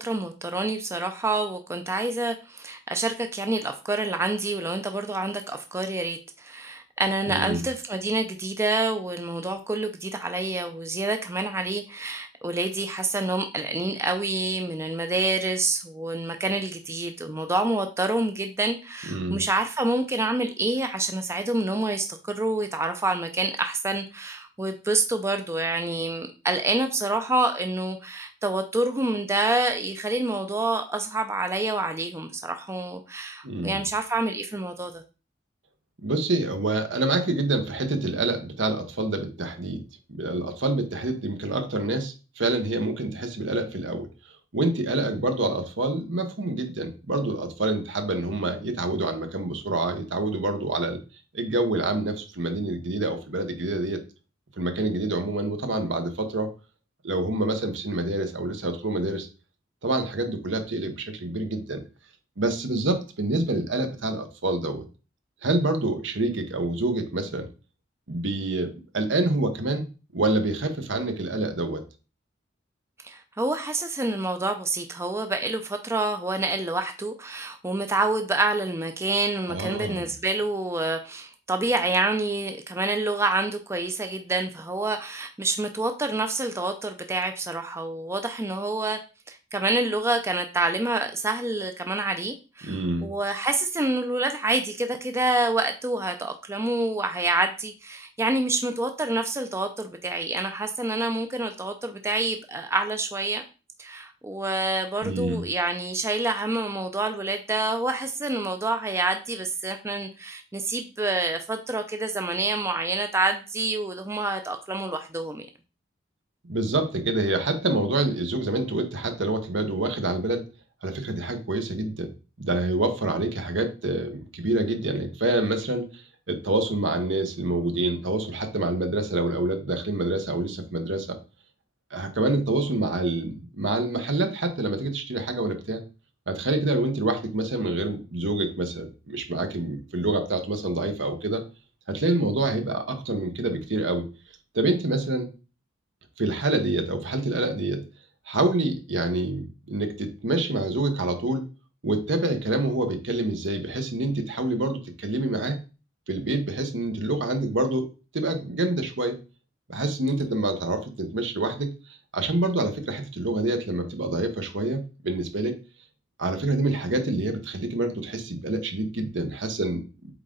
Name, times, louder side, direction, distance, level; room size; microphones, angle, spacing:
voice 1, 0.0-35.0 73.0-89.0 89.5-103.4 103.8-115.5, right 2 dB, 15° right, 0.5 m, -27 dB
voice 2, 7.3-7.6 19.1-19.4 33.4-33.8 36.0-39.8 40.1-44.1 44.5-51.0 51.3-54.0 54.6-56.5 57.0-59.3 59.8-61.8 62.4-64.8 65.4-67.5 68.1-69.8 70.1-71.8 79.5-80.1 92.6-93.1 105.0-105.4 116.4-120.5 120.8-122.1 122.4-131.2 131.9-135.8 136.3-141.4 141.9-144.0 144.5-145.3 146.2-147.8 148.3-151.4 151.8-155.6 156.1-157.9 158.1-159.2 159.7-161.7 162.1-165.6 166.2-170.1, right 2 dB, 75° right, 1.2 m, -27 dB
8.1 x 3.8 x 3.8 m
head